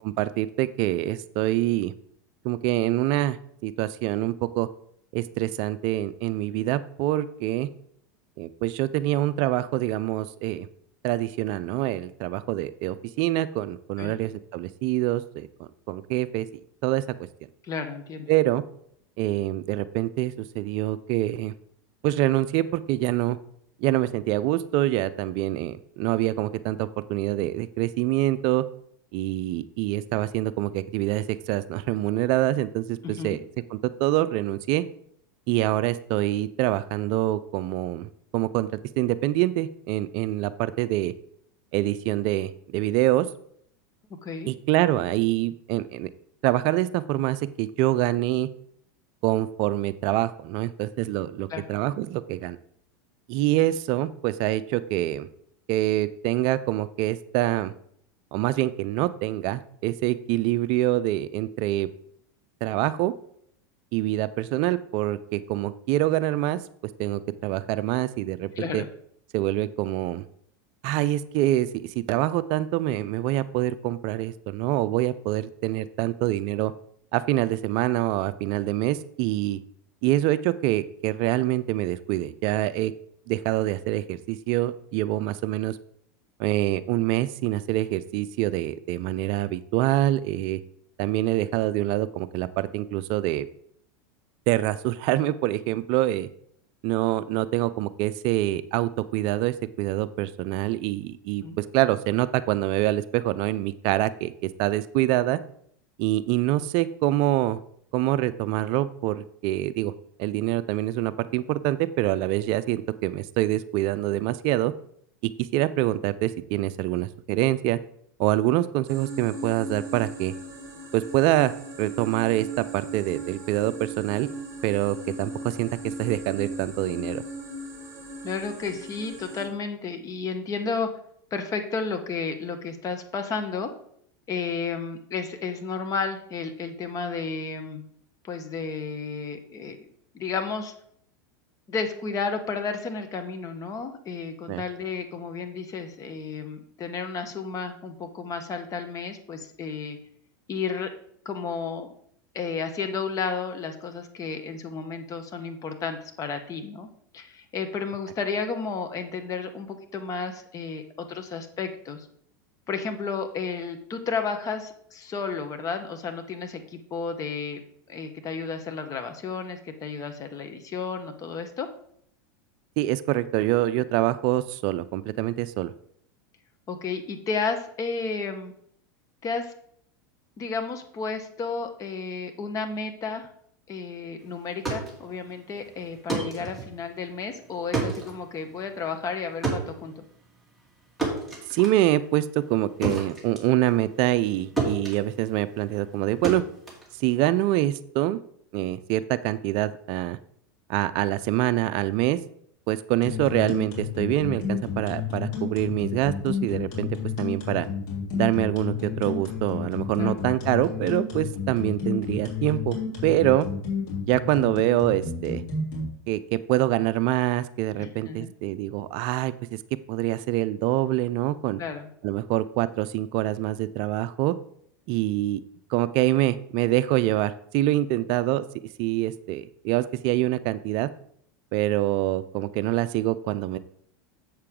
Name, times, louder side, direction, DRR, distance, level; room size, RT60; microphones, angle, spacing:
voice 1, 0.0-1.9 2.4-3.4 3.6-4.7 5.1-7.7 8.4-10.7 11.0-16.5 16.8-17.0 18.3-18.6 19.2-21.5 22.0-23.4 23.8-28.6 29.1-33.4 33.7-34.8 35.5-38.7 39.0-41.1 41.7-43.3 44.5-46.1 46.4-48.5 49.2-52.6 53.3-55.3 55.7-57.7 58.3-61.9 62.6-63.1 63.9-66.6 67.0-68.8 69.3-70.2 70.8-71.7 72.1-76.7 77.1-79.6 80.0-82.9 83.3-85.8 86.4-90.6 91.0-93.5 94.5-96.3 96.8-105.4 106.0-107.6 107.9-109.9 110.2-114.7 115.2-117.8 118.2-120.3 120.9-121.5 121.8-124.3 124.6-127.2 144.5-144.6 172.8-175.7 191.5-196.4 197.0-198.2 198.5-200.2 200.7-202.2 202.7-207.7 208.1-212.8 213.0-213.5 214.1-215.4 216.1-219.6 219.9-221.6 222.0-224.3 224.9-225.4 225.7-228.4 228.8-230.9 231.5-233.6, right 15 dB, 55° right, 14 dB, 0.4 m, -25 dB
voice 2, 17.6-18.3 33.0-33.4 44.2-44.5 51.5-51.6 68.6-68.9 101.4-101.6 128.2-130.9 131.3-133.7 134.3-137.8 138.2-139.9 140.1-140.7 141.7-150.0 150.5-150.9 151.2-151.9 152.3-156.9 157.1-162.1 162.7-167.6 167.9-171.7 176.7-178.5 179.2-179.5 180.4-183.3 183.7-190.0 210.0-210.2 217.8-218.3 221.6-221.9, left 5 dB, 30° left, 7 dB, 1.1 m, -32 dB
sound 1, 118.9-129.5, right 2 dB, 25° right, 3.3 m, -38 dB
sound 2, 184.4-194.3 194.6-197.5, right 3 dB, ahead, 3.0 m, -32 dB
sound 3, 203.0-215.8, left 6 dB, 60° left, 2.9 m, -31 dB
7.6 x 6.5 x 3.7 m, 0.67 s
hypercardioid pair, 110°, 11 cm